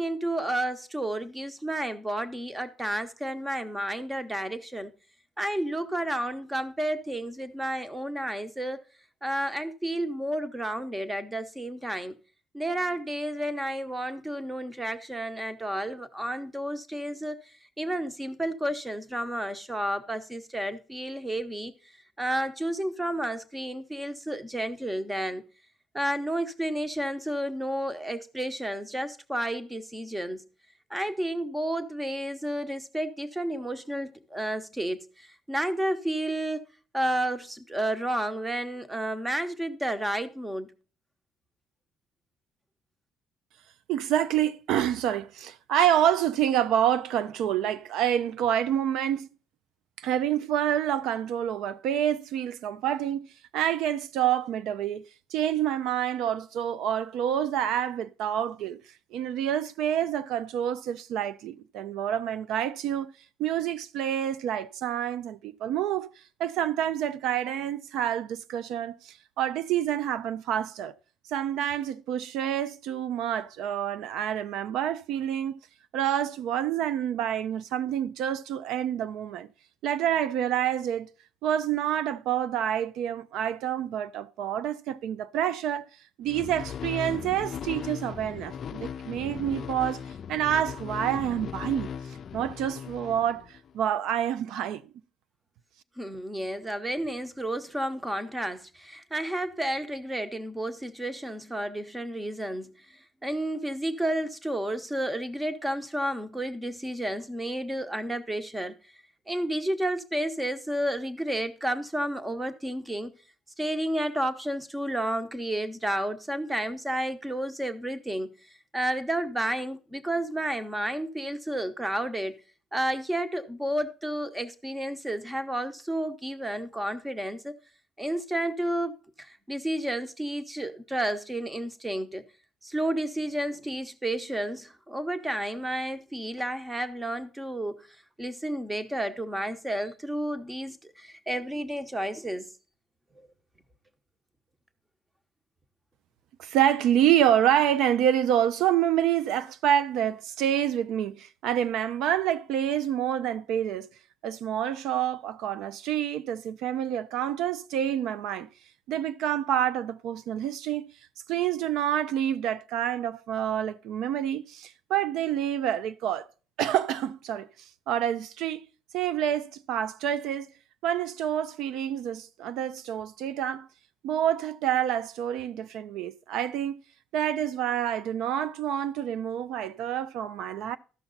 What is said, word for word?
Into a store gives my body a task and my mind a direction. I look around, compare things with my own eyes, uh, uh, and feel more grounded at the same time. There are days when I want to no interaction at all. On those days, uh, even simple questions from a shop assistant feel heavy. Uh, choosing from a screen feels gentle then. Uh, no explanations, uh, no expressions, just quiet decisions. I think both ways uh, respect different emotional uh, states. Neither feel uh, s- uh, wrong when uh, matched with the right mood. Exactly. Sorry. I also think about control. Like in quiet moments, having full control over pace feels comforting. I can stop midway, change my mind also, or close the app without guilt. In real space, the control shifts slightly. The environment guides you, music plays, light signs, and people move. Like sometimes that guidance helps discussion or decision happen faster. Sometimes it pushes too much, uh, and I remember feeling rushed once and buying something just to end the moment. Later, I realized it was not about the item, item but about escaping the pressure. These experiences teach us awareness. They make me pause and ask why I am buying, not just what, what I am buying. Hmm, yes, awareness grows from contrast. I have felt regret in both situations for different reasons. In physical stores, uh, regret comes from quick decisions made uh, under pressure. In digital spaces, uh, regret comes from overthinking. Staring at options too long creates doubt. Sometimes I close everything uh, without buying because my mind feels uh, crowded. Uh, yet, both uh, experiences have also given confidence. Instant uh, decisions teach trust in instinct. Slow decisions teach patience. Over time, I feel I have learned to listen better to myself through these everyday choices. Exactly, you're right. And there is also a memories aspect that stays with me. I remember like place more than pages. A small shop, a corner street, a familiar counter stay in my mind. They become part of the personal history. Screens do not leave that kind of uh, like memory, but they leave a record. Sorry, or a history. Save list, past choices. One stores feelings, the other stores data. Both tell a story in different ways. I think that is why I do not want to remove either from my life.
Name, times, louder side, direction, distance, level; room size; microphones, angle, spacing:
voice 1, 0.0-4.9 5.4-8.8 9.2-12.1 12.5-17.4 17.8-21.7 22.2-25.4 25.9-30.4 30.9-36.6 36.9-40.7 96.0-108.8 109.3-113.1 113.6-118.3 118.7-122.4 122.7-127.5 128.0-128.9 129.2-132.2 132.6-137.9 138.2-142.5 143.2-143.3, right 1 dB, 10° right, 0.9 m, -31 dB
voice 2, 43.9-49.3 50.0-53.2 53.5-58.8 59.1-63.1 63.4-66.1 66.4-70.9 71.3-75.6 75.9-79.5 79.8-81.1 81.4-85.9 86.2-90.0 90.3-91.9 92.3-94.8 146.4-153.9 154.2-158.5 158.9-160.9 161.3-166.3 166.6-167.5 167.9-168.6 168.9-170.5 170.8-173.7 174.0-176.8 177.1-180.8, right 10 dB, 85° right, 0.5 m, -27 dB
sound 1, 86.3-93.7, left 8 dB, 50° left, 0.4 m, -38 dB
13.5 x 5.9 x 3.9 m
cardioid pair, 135°, 0 cm